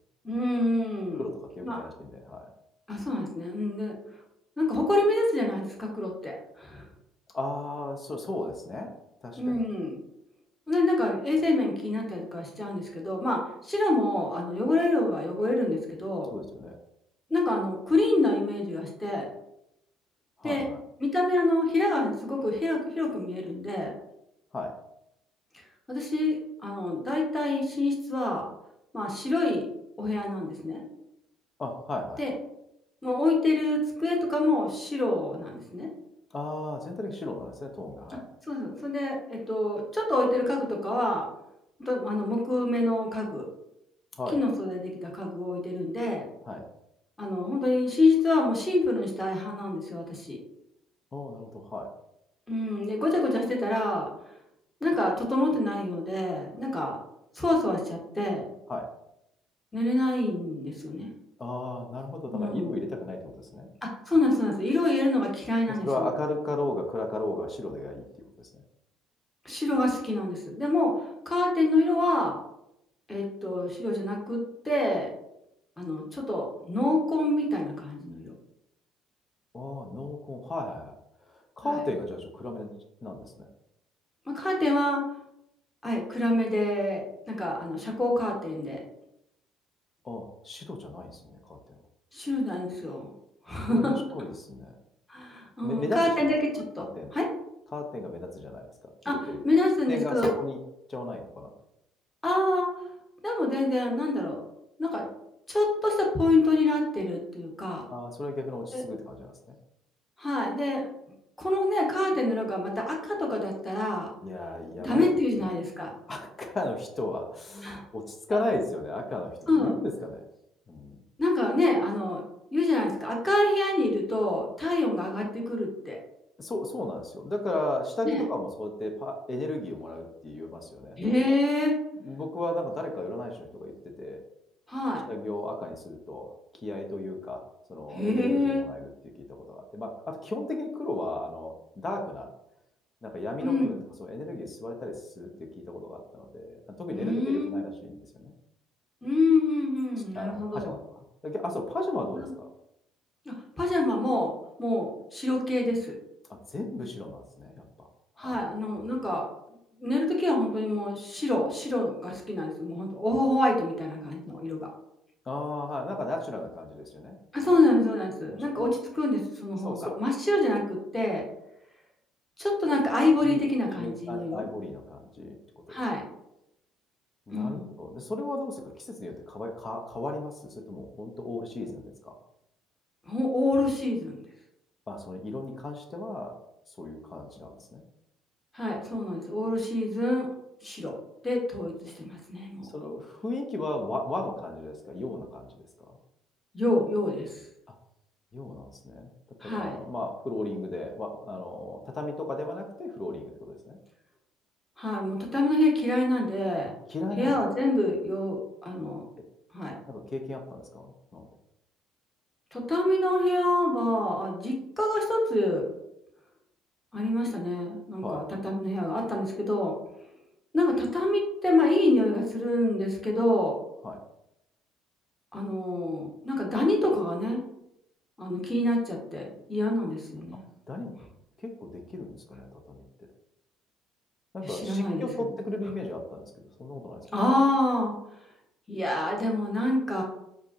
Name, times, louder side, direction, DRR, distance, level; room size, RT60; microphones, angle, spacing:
voice 1, 0.2-1.2 1.6-1.8 2.9-4.0 4.6-6.8 9.4-10.0 10.7-16.3 17.3-19.3 20.4-20.7 21.0-23.9 25.9-28.5 28.9-29.6 30.0-30.8 32.2-32.3 33.0-35.9 38.5-41.3 41.8-43.4 44.3-46.2 47.2-50.4 52.5-54.1 54.8-56.9 57.3-58.4 59.7-61.1 62.3-62.8 63.8-66.1 69.4-70.9 71.2-72.4 73.1-74.4 74.6-75.1 75.8-78.3 81.6-81.8 84.3-85.0 85.8-88.8 92.1-93.1 93.5-93.9 95.1-97.3 99.0-100.3 102.2-102.7 103.2-104.4 104.8-105.1 105.5-107.8 108.7-108.8 110.2-110.8 111.4-114.1 114.8-115.9 117.6-117.8 119.5-119.7 121.2-122.2 122.5-126.0 128.0-128.2 131.0-131.8 134.7-135.1 137.9-138.6 143.4-143.8 146.9-147.6 149.0-150.7 152.1-152.3 153.2-154.3 154.6-156.0 158.2-159.2 159.8-164.6 167.3-171.2 172.4-174.5 175.7-176.0 177.3-177.7 183.1-184.1 188.5-190.3 190.6-190.9 191.2-192.7 196.5-197.3 199.4-199.8 204.8-206.7 207.2-209.0 209.5-209.7 212.5-215.6 216.9-219.7 220.5-223.5 225.3-227.4 228.2-230.4 234.4-235.1 237.1-237.9 238.7-240.0, left 2 dB, 20° left, -1 dB, 1.3 m, -27 dB
voice 2, 1.1-2.5 7.3-8.9 9.2-9.6 16.3-16.8 20.4-20.8 24.5-24.7 31.6-32.2 36.3-38.2 44.2-44.4 46.4-46.6 51.1-51.9 58.7-58.9 61.4-63.7 65.8-68.0 68.4-68.5 79.5-80.9 81.3-82.7 83.0-83.5 90.0-91.8 93.7-94.7 95.6-96.3 96.8-97.1 97.7-99.4 99.9-100.6 100.9-101.5 107.9-109.6 114.2-115.2 116.1-120.2 120.7-121.0 126.4-131.3 132.0-134.2 135.1-136.3 136.6-137.4 137.7-138.9 139.2-141.5 141.8-142.3 143.0-145.3 145.7-148.3 150.1-152.5 156.3-157.6 158.2-158.4 165.3-167.2 168.3-168.7 169.6-169.9 173.2-175.3 177.3-180.3 180.7-182.2 184.9-186.3 186.7-187.9 192.6-195.5 198.3-199.1 199.4-203.8 206.9-207.4 209.9-211.2 218.0-218.2 223.8-224.0 230.7-230.9 231.4-232.8 234.3-236.3 236.6-237.0, left 2 dB, 35° left, 3 dB, 0.7 m, -35 dB
4.7 x 2.5 x 2.7 m, 0.81 s
figure-of-eight pair, 55°, 0 cm